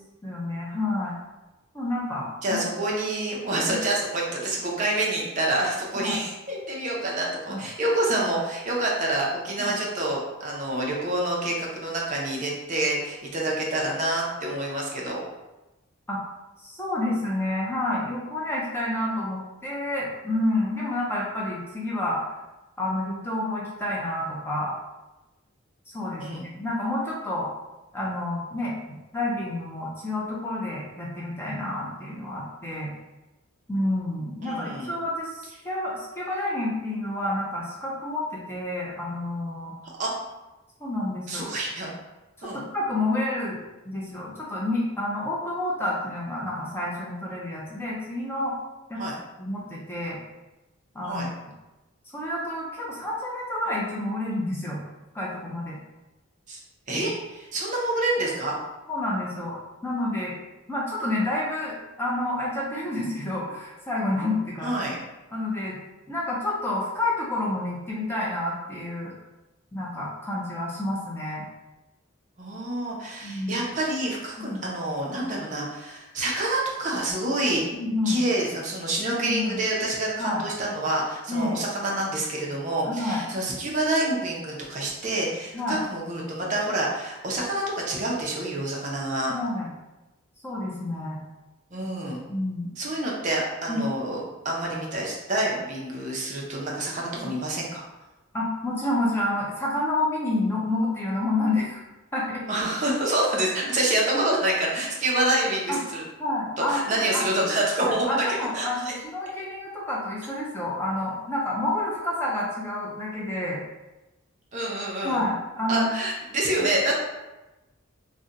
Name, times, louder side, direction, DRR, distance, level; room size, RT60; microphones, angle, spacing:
voice 1, 0.2-1.1 1.7-2.6 3.7-3.8 6.0-6.2 7.5-7.6 9.6-9.8 16.1-16.2 16.6-22.2 22.8-24.7 25.9-27.5 27.9-32.9 33.7-39.7 40.8-41.5 42.4-48.5 48.9-49.0 49.4-50.2 50.9-51.4 52.1-54.8 55.1-55.8 58.9-60.4 60.7-64.7 65.3-65.8 66.1-69.1 69.7-71.4 73.2-73.6 74.4-74.7 77.7-78.2 79.1-79.6 80.2-80.5 81.3-81.6 82.8-83.2 85.5-85.8 89.3-89.7 90.4-91.2 92.3-92.7 93.7-93.8 97.2-97.3 98.3-101.8 102.1-102.4 105.7-105.8 106.2-107.3 107.8-113.6 115.0-115.9 116.6-116.7, left 1 dB, 10° left, -5 dB, 0.5 m, -29 dB
voice 2, 2.4-15.2 26.2-26.4 34.4-34.9 39.8-40.1 41.3-41.9 42.4-42.6 49.0-49.1 51.0-51.3 56.5-56.6 56.9-58.6 64.6-65.0 72.4-77.6 78.1-89.3 91.7-92.2 92.8-97.8 102.5-106.0 106.6-108.9 114.5-115.3 115.7-117.0, right 1 dB, 40° right, -3 dB, 0.6 m, -27 dB
2.5 x 2.2 x 3.8 m, 1.0 s
head